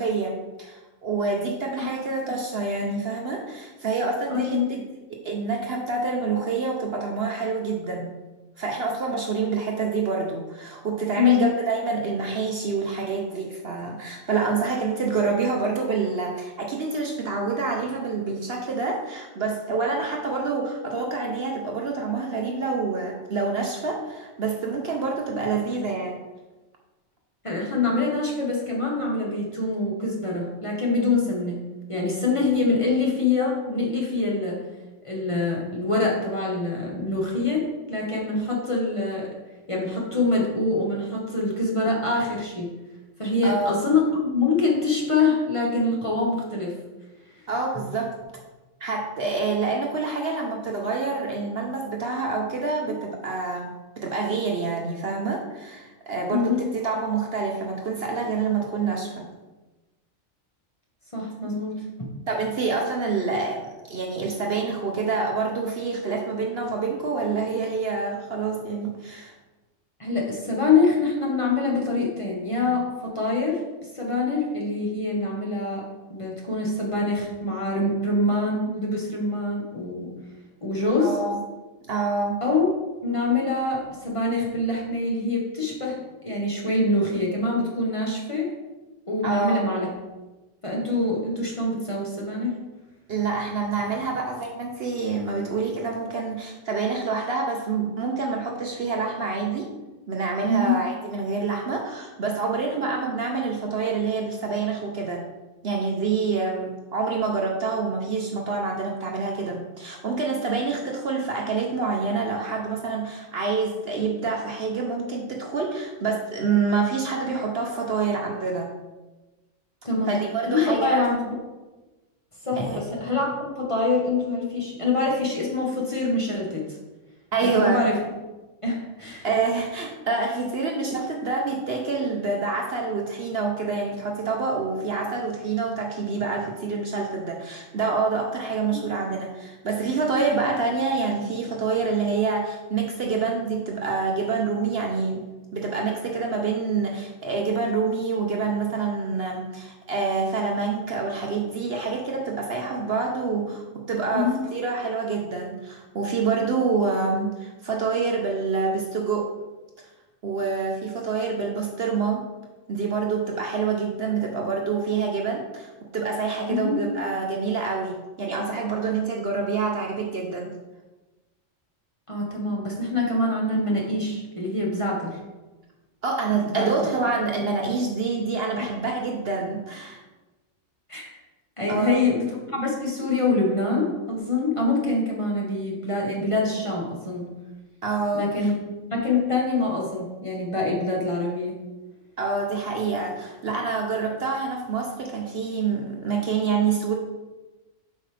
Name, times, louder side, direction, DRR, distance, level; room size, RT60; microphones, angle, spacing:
voice 1, 0.0-4.8 5.1-8.1 8.6-26.2 43.4-43.8 47.5-48.1 48.8-59.3 62.3-69.3 81.0-81.4 81.9-82.4 89.2-89.7 93.1-99.7 100.1-105.2 105.6-118.7 120.1-121.1 122.6-122.8 127.3-127.9 129.2-145.2 145.5-159.3 159.8-159.9 160.2-162.3 162.7-170.5 176.0-180.0 181.7-182.0 187.8-188.5 192.2-196.9, right 4 dB, 55° right, 1 dB, 0.9 m, -27 dB
voice 2, 4.3-4.6 11.2-11.5 27.4-34.6 35.0-39.3 39.7-42.7 43.2-46.7 56.3-56.6 61.1-62.1 70.0-73.6 73.9-75.8 76.1-80.1 80.6-81.1 82.4-82.7 83.0-86.0 86.2-88.5 89.1-89.9 90.6-92.5 100.5-100.8 119.8-120.2 120.5-121.4 122.4-126.6 127.4-128.0 128.6-129.3 138.7-138.8 154.1-154.4 166.5-166.8 172.1-175.2 176.5-176.7 180.9-181.2 181.6-187.3 188.1-188.5 188.9-191.6, left 3 dB, 25° left, -3 dB, 1.3 m, -25 dB
7.6 x 5.4 x 3.3 m, 1.1 s
omnidirectional pair, 1.4 m